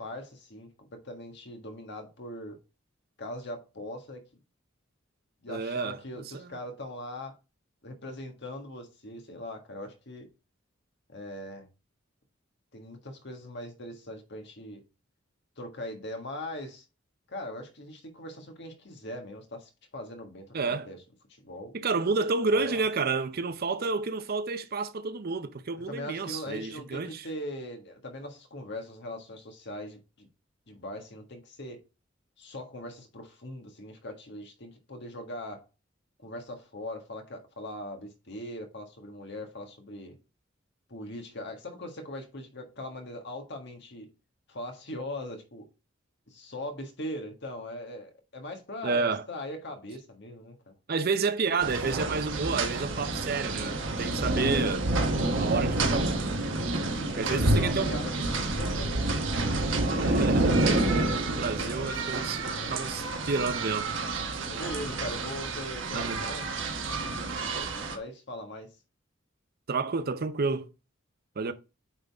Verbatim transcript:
farsa, assim, completamente dominado por casas de aposta que achando É, que, que os essa- caras estão lá representando você, sei lá, cara. Eu acho que tem muitas coisas mais interessantes pra gente trocar ideia, mas, cara, eu acho que a gente tem que conversar sobre o que a gente quiser mesmo. Você tá se te fazendo bem, trocar uma é. ideia sobre E, futebol. cara, o mundo é tão grande, né, Ó, cara? O que não falta, o que não falta é espaço pra todo mundo, porque o eu mundo é também acho que imenso, a é gente não tem que gigante. ter. Também nossas conversas, relações sociais de, de, de bar, assim, não tem que ser só conversas profundas, significativas. A gente tem que poder jogar conversa fora, falar, ca- falar besteira, falar sobre mulher, falar sobre política. Ah, sabe quando você conversa de política daquela maneira altamente falaciosa, tipo, só besteira? Então, é, é é mais pra É. distrair a cabeça mesmo, né, cara? Às vezes é piada, às vezes é mais humor, às vezes é um papo sério, né? Tem que saber a hora de cada um. Porque às vezes você tem que ter um. No Brasil, as coisas acabam se tirando mesmo. Beleza, cara, eu vou ter que sair Então, então. Daí se fala mais. troca, tá tranquilo. Valeu.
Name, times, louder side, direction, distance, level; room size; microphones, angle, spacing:
voice 1, 0.0-2.6 3.2-4.2 5.4-7.4 7.8-10.3 11.1-11.7 12.7-14.8 15.6-16.8 17.3-21.0 21.3-21.8 22.5-22.9 25.8-30.3 30.7-31.8 32.4-35.7 36.2-40.1 40.9-44.1 44.5-45.7 46.3-50.7 56.5-58.9 59.4-59.5 61.6-62.0 64.4-66.5 67.7-68.8 71.4-71.5, left 1 dB, 60° left, 1.6 m, -40 dB
voice 2, 5.5-6.0 6.3-6.5 20.5-20.9 21.7-27.2 48.8-49.2 50.9-54.9 55.4-56.2 57.2-58.0 59.5-59.6 59.9-63.9 65.9-66.2 69.7-70.7 71.4-71.5, right 4 dB, 50° right, 0.6 m, -30 dB
sound 1, 51.6-68.0, right 2 dB, 70° right, 1.2 m, -29 dB
9.0 x 3.9 x 3.5 m
head